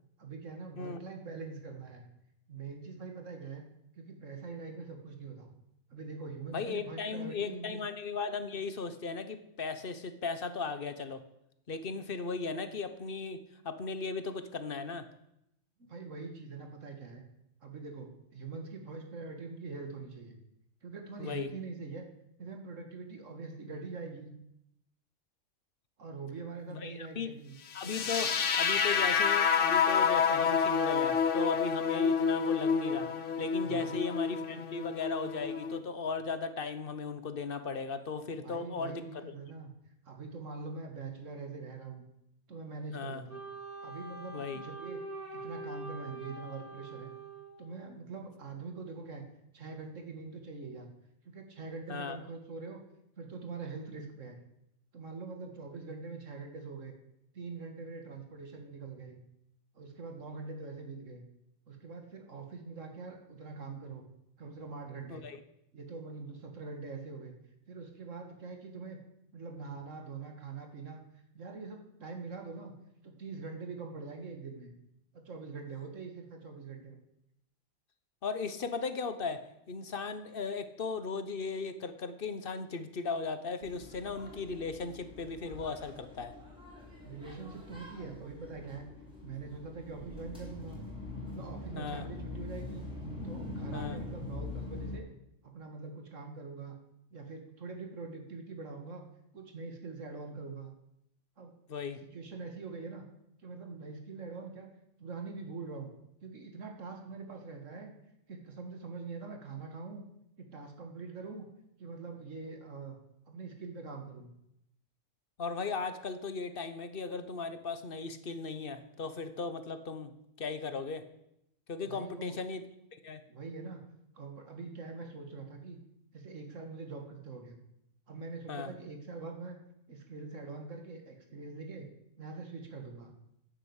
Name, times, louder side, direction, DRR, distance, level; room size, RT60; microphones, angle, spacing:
voice 1, 0.2-2.1 2.5-3.6 4.0-5.5 5.9-7.8 15.8-17.2 17.6-20.4 20.8-22.1 22.4-24.3 26.0-27.6 33.6-34.0 38.3-39.7 40.0-42.1 42.5-43.4 43.8-45.0 45.3-47.1 47.6-49.2 49.5-50.9 51.2-52.8 53.2-54.4 54.9-56.9 57.3-59.2 59.7-61.2 61.7-64.1 64.4-65.3 65.7-67.3 67.7-69.0 69.3-71.0 71.3-72.7 73.0-74.7 75.1-77.0 87.0-88.9 89.2-90.8 91.3-92.8 93.2-95.1 95.4-96.7 97.1-99.0 99.3-100.7 101.4-101.5 102.1-103.1 103.4-104.7 105.0-105.9 106.2-107.9 108.3-110.0 110.4-111.5 111.8-113.0 113.3-114.3 121.8-122.4 123.3-123.8 124.1-125.8 126.1-127.6 128.1-129.6 129.9-131.9 132.2-133.1, right 4 dB, 75° right, 3 dB, 2.2 m, -43 dB
voice 2, 6.5-11.2 11.7-15.1 21.2-21.5 26.7-27.3 27.7-33.1 33.4-39.0 42.9-43.2 44.3-44.6 51.9-52.2 65.1-65.4 78.2-79.4 79.7-86.3 91.8-92.1 93.7-94.0 101.7-102.0 115.4-120.1 120.4-121.1 121.7-122.6 122.9-123.2 128.5-128.7, left 4 dB, 45° left, 10 dB, 1.2 m, -37 dB
sound 1, 27.8-35.8, left 6 dB, 70° left, 1.2 m, -29 dB
Wind instrument woodwind instrument, 43.3-47.9, right 3 dB, 30° right, 6.9 m, -44 dB
sound 2, 83.6-95.0, left 2 dB, 5° right, 4.2 m, -43 dB
11.0 x 9.0 x 8.2 m, 0.82 s
omnidirectional pair, 1.3 m